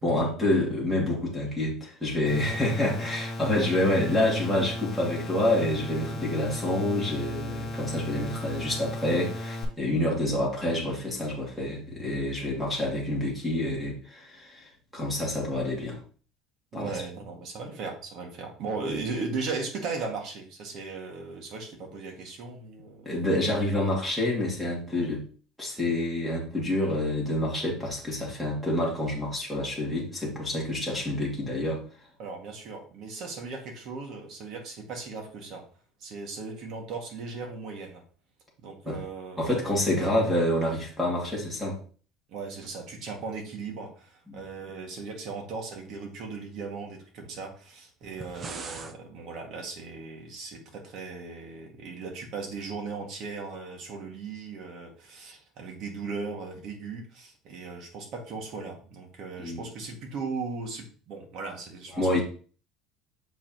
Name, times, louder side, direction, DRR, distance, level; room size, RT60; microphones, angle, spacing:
voice 1, 0.0-16.0 16.7-16.9 18.9-19.0 23.1-25.3 25.6-31.8 38.9-39.0 39.4-41.8 44.3-44.4 59.4-59.6 61.9-62.2, left 1 dB, ahead, -5 dB, 2.5 m, -28 dB
sound 1, 2.2-9.6, left 1 dB, 30° left, 2.3 m, -36 dB
voice 2, 16.7-23.1 32.2-35.6 36.0-38.0 38.6-40.1 42.3-62.2, right 4 dB, 50° right, 2 dB, 1.9 m, -37 dB
sound 2, 48.0-49.0, right 5 dB, 30° right, 0.6 m, -39 dB
6.9 x 5.1 x 2.9 m, 0.40 s
cardioid pair, 155°, 0 cm